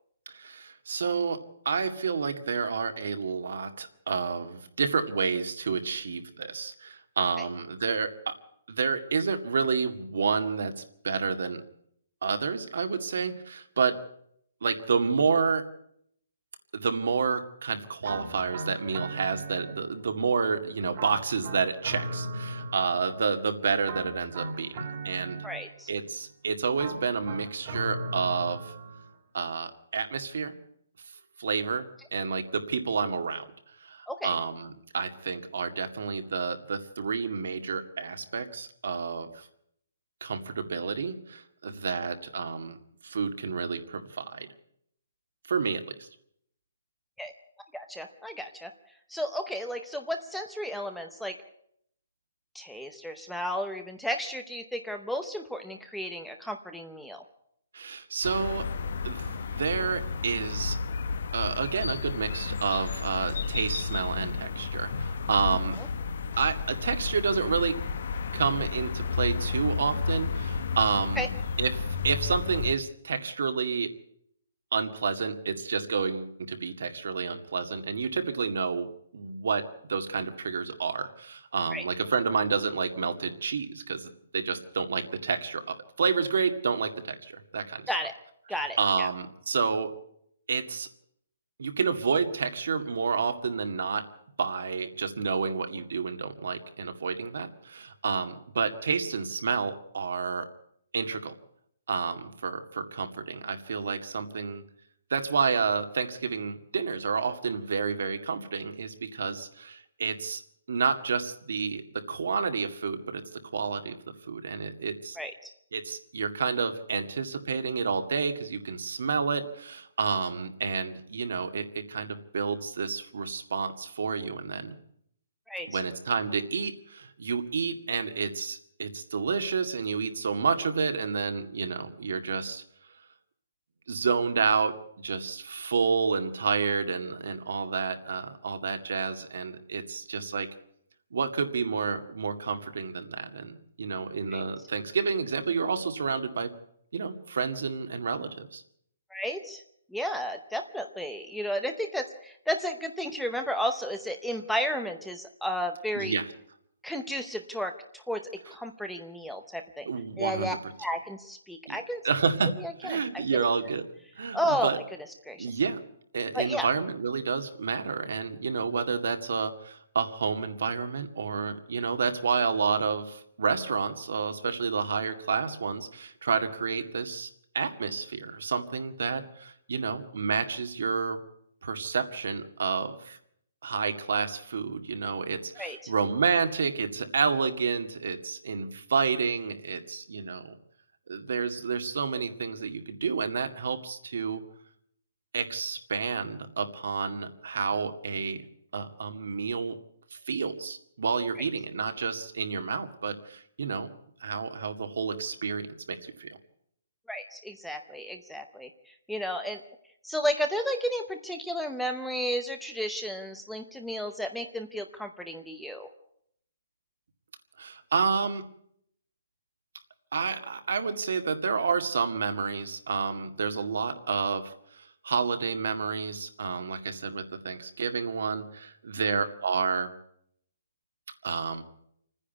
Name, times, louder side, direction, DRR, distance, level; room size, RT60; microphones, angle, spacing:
voice 1, 0.3-1.4 1.7-8.3 8.7-11.6 12.2-14.0 14.6-15.6 16.7-25.4 25.9-28.7 29.3-30.6 31.4-33.4 33.8-39.5 40.2-42.8 43.0-44.5 45.5-46.1 57.7-58.6 59.0-60.8 61.3-65.8 66.4-67.8 68.3-71.2 71.6-73.9 74.7-79.6 79.9-85.6 86.0-87.9 88.8-89.9 90.5-90.9 91.6-94.0 94.4-100.5 100.9-101.3 101.9-104.6 105.1-110.4 110.7-111.8 112.1-113.2 113.5-114.0 114.3-115.2 115.7-124.8 125.7-132.6 133.9-134.7 135.0-140.5 141.1-146.5 146.9-148.6 155.9-156.3 159.9-160.6 161.7-161.8 162.0-163.8 164.2-164.8 165.4-165.8 166.1-177.3 177.5-181.2 181.6-183.2 183.6-190.6 191.1-194.4 195.3-198.4 198.7-199.7 200.1-203.9 204.2-206.3 217.6-218.4 220.1-229.9 231.2-231.6, right 5 dB, 60° right, 7 dB, 2.1 m, -29 dB
sound 1, 18.0-20.1 20.9-23.3 23.8-25.9 26.8-29.1, right 2 dB, 30° right, 2.2 m, -38 dB
voice 2, 25.4-25.9 34.1-34.3 47.2-47.3 47.7-48.7 49.1-51.4 52.5-57.2 71.2-71.3 81.7-81.8 87.9-88.1 88.5-89.1 115.2-115.5 125.5-125.8 144.3-144.4 149.1-149.6 149.9-156.2 156.8-159.8 160.2-162.1 162.6-163.0 163.3-163.5 164.3-164.7 165.3-165.5 166.3-166.7 185.6-185.9 207.1-209.6 210.0-215.9, equal, ahead, 5 dB, 0.7 m, -33 dB
sound 2, 58.2-72.8, left 5 dB, 45° left, 0.9 m, -32 dB
28.0 x 10.0 x 9.3 m, 0.69 s
hypercardioid pair, 180°, 0 cm